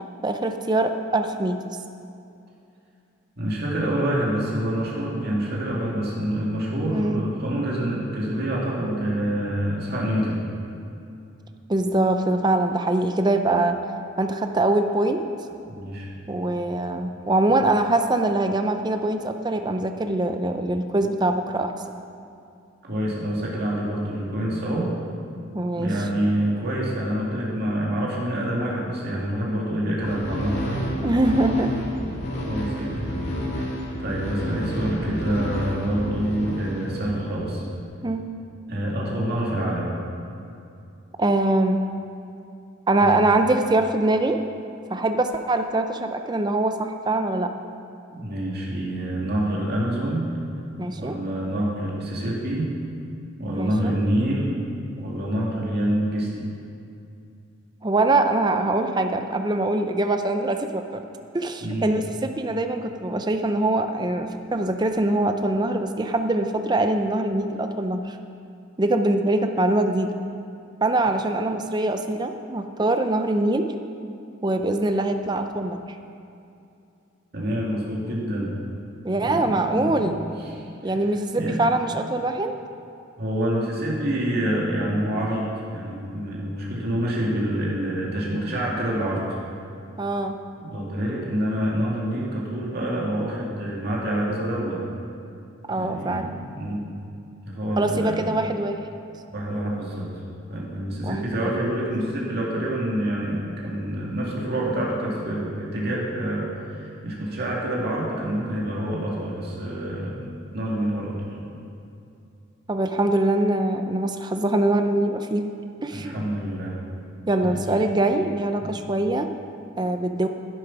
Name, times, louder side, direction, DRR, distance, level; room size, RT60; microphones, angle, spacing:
voice 1, 0.2-1.8 6.9-7.3 11.7-13.8 14.2-15.2 16.3-21.8 25.5-25.9 31.0-31.7 38.0-38.3 41.2-41.8 42.9-44.4 44.9-47.5 50.8-51.1 53.5-54.0 57.8-61.0 61.3-68.2 68.8-70.1 70.8-73.7 74.4-75.8 79.0-80.2 80.8-82.6 90.0-90.4 95.7-96.4 97.8-98.8 101.0-101.5 112.7-115.5 115.8-116.2 117.3-119.3 119.8-120.3, right 2 dB, 20° right, 6 dB, 0.5 m, -23 dB
voice 2, 3.4-10.4 15.7-16.1 22.8-24.9 25.8-30.9 32.4-33.7 34.0-37.6 38.7-39.9 43.0-43.2 48.1-50.3 51.0-52.7 53.4-54.6 54.9-56.5 61.6-61.9 77.3-78.6 79.2-80.2 80.5-80.6 81.3-81.6 83.2-89.3 90.6-94.8 95.7-96.8 97.4-98.2 99.3-100.1 100.5-111.2 115.9-116.8 117.4-117.6 118.6-118.7, right 1 dB, 50° right, -5 dB, 2.4 m, -27 dB
sound 1, 30.0-37.4, equal, 55° left, 2.1 m, -30 dB
11.0 x 10.0 x 6.0 m, 2.6 s
head